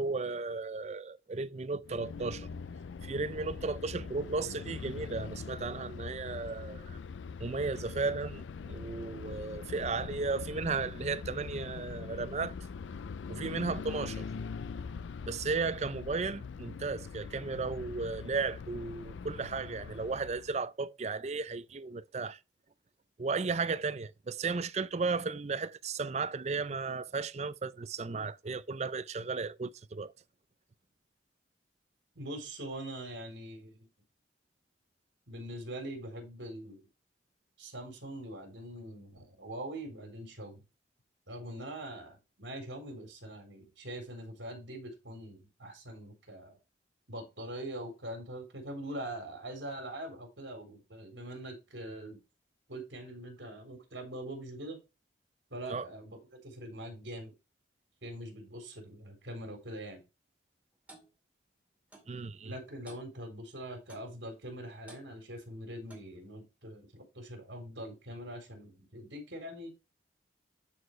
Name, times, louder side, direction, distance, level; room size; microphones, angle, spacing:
voice 1, 0.0-2.5 3.0-7.0 7.4-12.5 13.3-14.3 15.3-22.4 23.2-30.1 55.7-55.9 62.1-62.5, right 4 dB, 35° right, 0.4 m, -35 dB
sound 1, 1.8-20.6, left 5 dB, 85° left, 0.4 m, -42 dB
voice 2, 32.2-33.9 35.3-36.8 37.6-40.6 41.3-46.6 47.1-52.2 52.7-54.8 55.5-57.3 58.0-60.0 62.4-69.7, right 1 dB, 80° right, 3.7 m, -43 dB
Clock, 60.9-61.1 61.9-62.1 62.9-63.1 63.9-64.1 64.9-65.1 65.9-66.2, right 2 dB, 10° right, 2.2 m, -53 dB
11.0 x 4.6 x 3.2 m
head